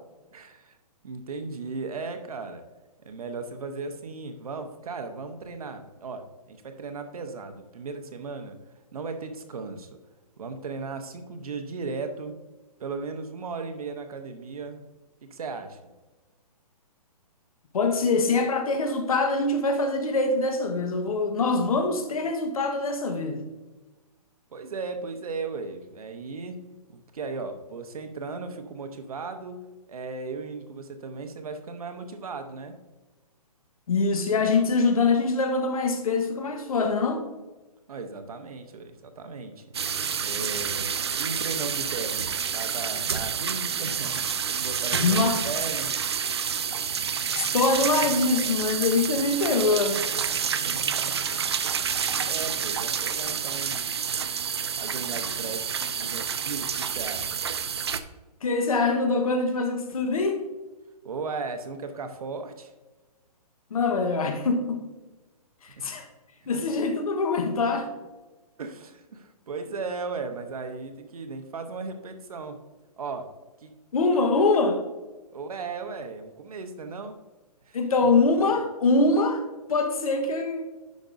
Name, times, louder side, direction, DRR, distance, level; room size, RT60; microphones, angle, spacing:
voice 1, 0.3-0.7 1.0-2.6 3.0-8.6 8.9-9.9 10.4-12.4 12.8-14.8 15.3-15.9 24.5-26.6 26.9-29.6 29.9-32.7 37.9-39.6 40.2-40.9 41.2-45.9 50.6-51.2 52.3-53.9 54.8-57.3 61.0-62.7 65.8-65.9 68.6-72.6 73.0-73.3 73.6-73.7 75.3-77.2 77.6-77.8, right 4 dB, 65° right, 7 dB, 0.9 m, -36 dB
voice 2, 17.7-23.4 33.9-37.2 44.9-45.4 47.3-50.1 58.4-60.4 63.7-64.8 65.6-66.0 66.5-67.9 73.9-74.8 77.7-79.4 79.7-80.7, left 3 dB, 65° left, 5 dB, 1.2 m, -24 dB
sound 1, 39.7-58.0, right 7 dB, 40° right, 0.4 m, -29 dB
10.5 x 5.2 x 2.6 m, 1.2 s
hypercardioid pair, 175°, 20 cm